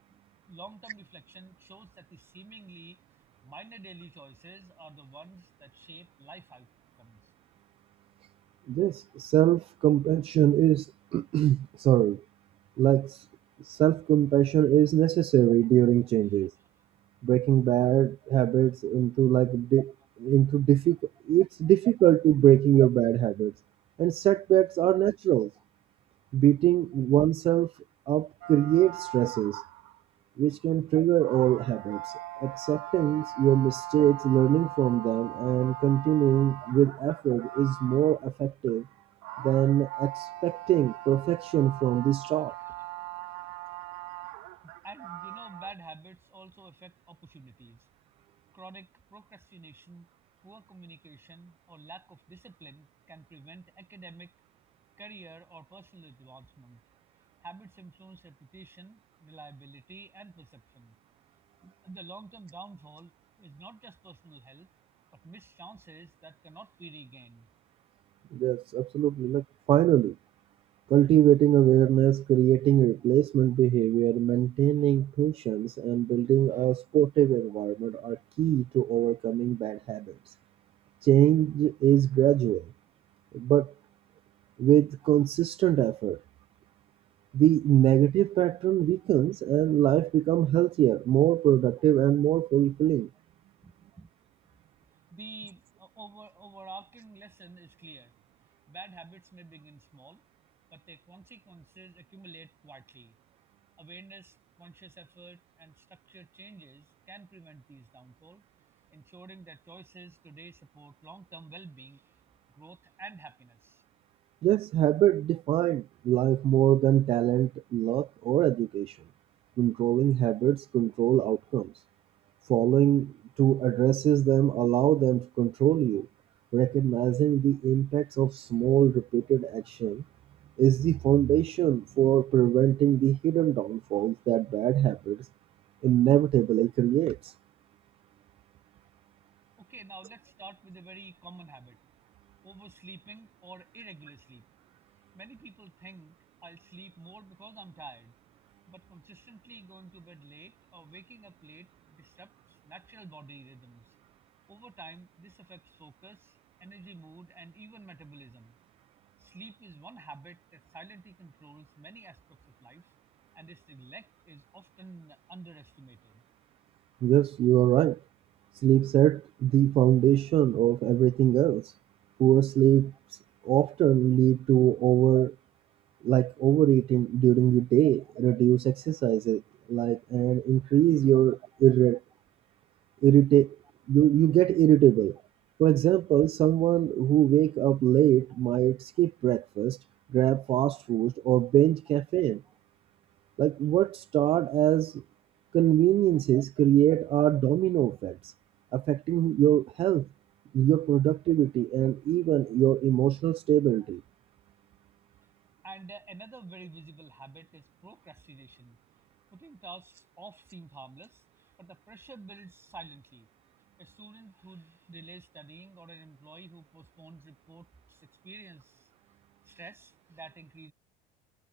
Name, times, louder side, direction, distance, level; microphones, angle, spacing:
voice 1, 0.5-3.0 3.4-6.7 7.0-7.3 24.8-24.9 29.1-29.2 42.5-42.7 44.6-47.9 48.5-50.1 50.4-54.3 55.0-56.8 57.4-60.9 61.6-63.1 63.4-64.7 65.2-67.5 93.6-94.1 95.1-98.1 98.7-100.2 100.7-103.1 103.8-108.4 108.9-112.1 112.5-113.8 139.6-141.8 142.4-144.4 145.1-146.2 146.4-148.1 148.7-153.9 154.5-158.6 159.2-162.2 162.6-162.9 163.3-166.2 205.6-208.8 209.3-213.3 213.8-218.9 219.4-220.7, right 3 dB, 10° right, 7.7 m, -49 dB
voice 2, 8.7-12.2 12.8-13.3 13.6-16.5 17.2-19.9 20.2-21.0 21.3-23.5 24.0-25.5 26.3-27.7 28.1-29.6 30.4-38.9 39.4-42.5 68.3-70.2 70.9-80.3 81.0-82.6 83.3-83.7 84.6-86.2 87.3-93.1 114.4-119.0 119.6-121.8 122.5-126.1 126.5-130.0 130.6-135.3 135.8-137.3 167.0-168.0 168.5-171.8 172.2-173.2 173.4-175.3 176.0-179.4 179.7-182.0 183.0-183.6 183.9-185.2 185.6-189.8 190.1-192.4 193.4-195.0 195.5-198.3 198.7-200.1 200.5-204.0, right 12 dB, 30° right, 0.4 m, -23 dB
sound 1, 28.4-30.0 30.6-30.7 31.2-38.3 38.7-45.7, right 20 dB, 70° right, 2.3 m, -41 dB
cardioid pair, 155°, 19 cm